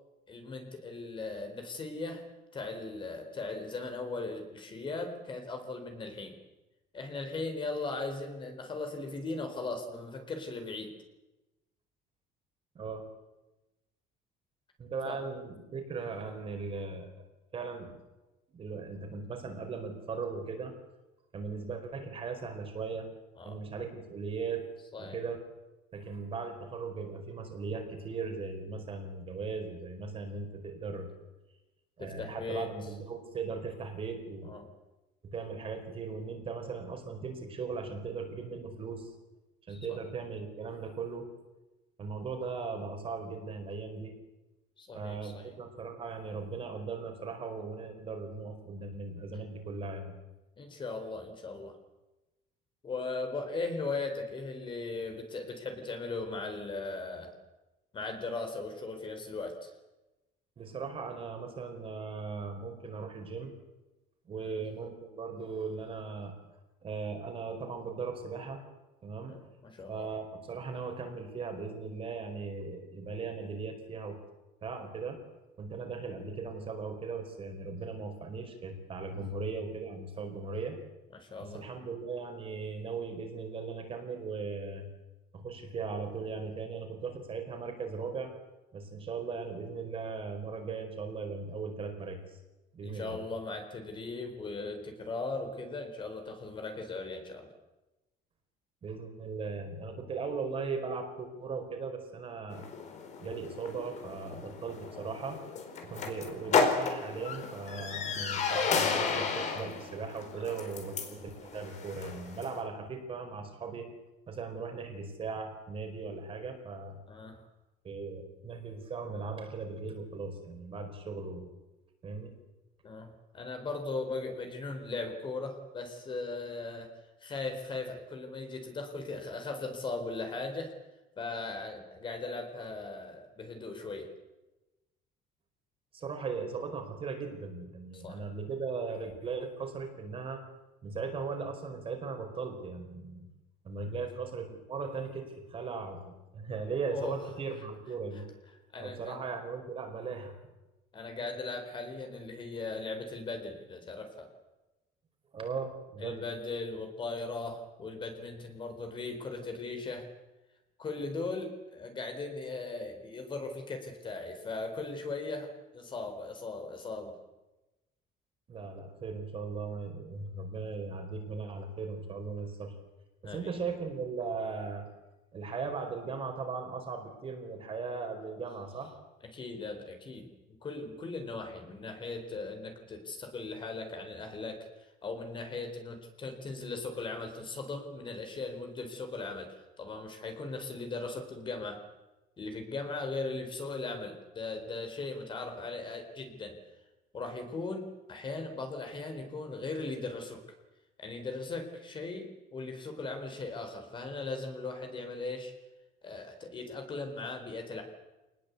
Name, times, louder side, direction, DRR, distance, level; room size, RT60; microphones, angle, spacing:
voice 1, 0.3-2.2 2.5-6.4 6.9-10.9 15.0-15.2 23.4-23.6 24.9-25.2 32.0-32.7 34.4-34.7 39.7-40.0 44.8-45.6 50.6-51.7 52.8-57.3 57.9-59.7 64.4-64.6 69.3-70.1 79.1-79.2 81.1-81.6 92.8-97.5 104.9-105.1 110.3-110.5 117.1-117.4 122.8-126.9 127.2-130.7 131.2-134.1 137.9-138.3 143.8-144.0 146.9-147.2 148.1-148.2 148.7-149.2 150.9-154.3 156.0-160.0 160.8-165.5 165.7-167.2 173.2-173.6 179.3-180.3 180.6-191.8 192.4-196.6 197.1-197.8 198.1-200.4 201.0-205.5 206.0-207.8, left 3 dB, 30° left, 5 dB, 4.3 m, -38 dB
voice 2, 14.8-17.1 17.5-17.9 18.5-20.7 21.3-23.1 23.4-24.7 25.0-25.4 25.9-31.1 32.0-34.6 35.3-39.1 39.7-41.3 42.0-44.1 44.9-50.2 60.6-63.5 64.3-66.3 66.8-68.6 69.0-69.4 69.9-74.2 74.6-75.2 75.6-80.8 81.4-84.9 85.3-88.3 88.7-92.4 92.7-93.2 98.8-102.6 103.2-105.4 105.8-113.9 114.3-117.0 117.8-121.5 122.0-122.3 135.9-140.4 140.8-143.2 143.6-146.0 146.3-148.3 148.8-150.3 155.3-156.2 168.5-172.7 173.2-174.9 175.3-178.9, right 4 dB, 30° right, 5 dB, 4.7 m, -38 dB
sound 1, 102.5-112.6, left 5 dB, 45° left, 4.3 m, -33 dB
27.0 x 20.0 x 8.4 m, 1.0 s
cardioid pair, 150°, 17 cm